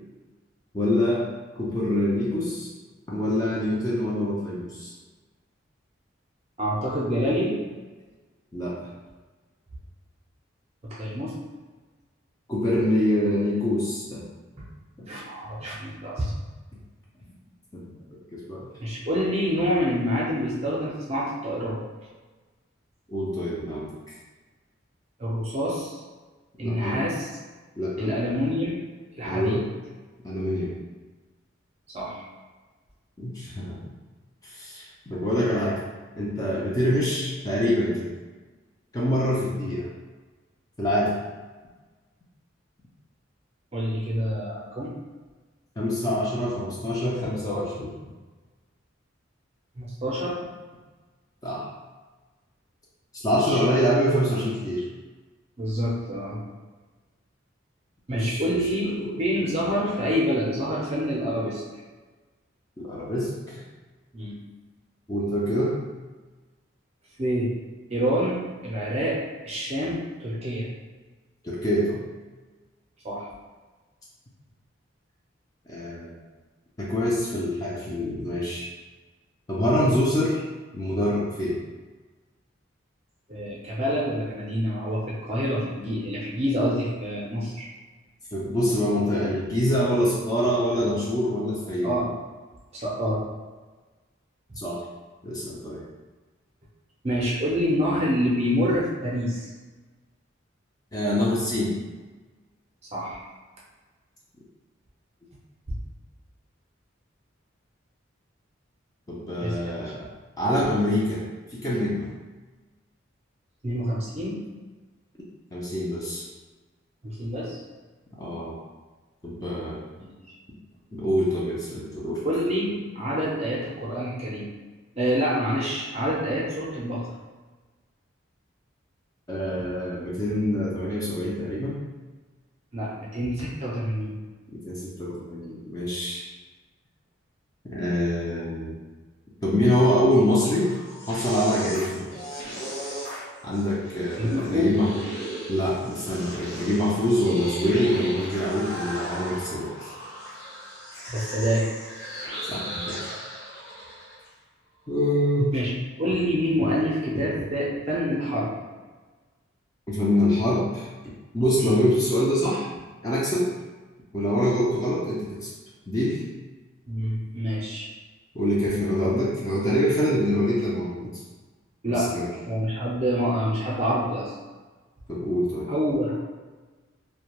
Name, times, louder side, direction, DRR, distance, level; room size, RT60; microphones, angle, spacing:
voice 1, 0.7-1.2 1.6-2.7 3.1-4.9 8.5-8.8 12.5-14.3 15.0-15.1 17.7-18.0 18.3-18.7 23.1-23.9 26.6-27.0 27.8-28.1 29.2-29.7 30.2-30.7 33.2-33.9 34.4-35.8 36.2-38.1 38.9-39.9 40.8-41.2 45.8-47.9 51.4-51.6 53.1-54.8 58.2-58.4 58.8-59.1 62.8-63.6 65.1-65.8 71.4-72.0 75.7-76.1 76.8-78.7 79.5-80.4 80.7-81.6 88.3-91.9 94.6-94.8 95.2-95.8 100.9-101.8 109.1-110.1 110.4-111.2 111.5-112.1 115.5-116.2 118.2-118.6 119.2-119.8 120.9-122.2 129.3-131.8 134.5-136.2 137.6-138.8 139.4-140.7 141.1-142.1 143.4-144.9 145.5-149.7 152.5-153.0 154.9-155.6 157.1-157.2 159.9-160.9 161.3-162.7 163.0-163.5 164.1-165.5 165.9-166.2 168.3-171.1 171.9-172.3 175.1-175.7, equal, 20° left, -6 dB, 0.4 m, -25 dB
voice 2, 6.6-7.5 10.9-11.3 14.6-14.7 15.1-16.3 18.8-21.8 25.2-26.0 26.6-27.3 28.0-28.8 29.2-29.6 31.9-32.2 43.7-44.9 49.8-50.3 53.5-53.7 55.6-56.4 58.1-61.6 64.1-64.4 67.2-67.5 67.9-69.2 69.4-70.7 73.0-73.3 83.3-85.0 85.3-87.7 91.8-92.1 92.7-93.2 97.0-99.5 102.9-103.2 105.7-105.8 109.4-109.7 113.6-114.4 117.0-117.6 120.0-120.1 122.2-124.5 125.0-127.0 132.7-134.1 144.2-144.7 151.1-151.6 155.5-155.7 156.0-158.5 161.6-161.8 166.9-167.9 169.0-169.2 171.8-172.1 172.5-174.3 175.7-176.2, equal, 30° right, -5 dB, 0.5 m, -27 dB
sound 1, 140.1-154.3, equal, 70° left, 0.8 m, -37 dB
2.3 x 2.1 x 2.9 m, 1.3 s
head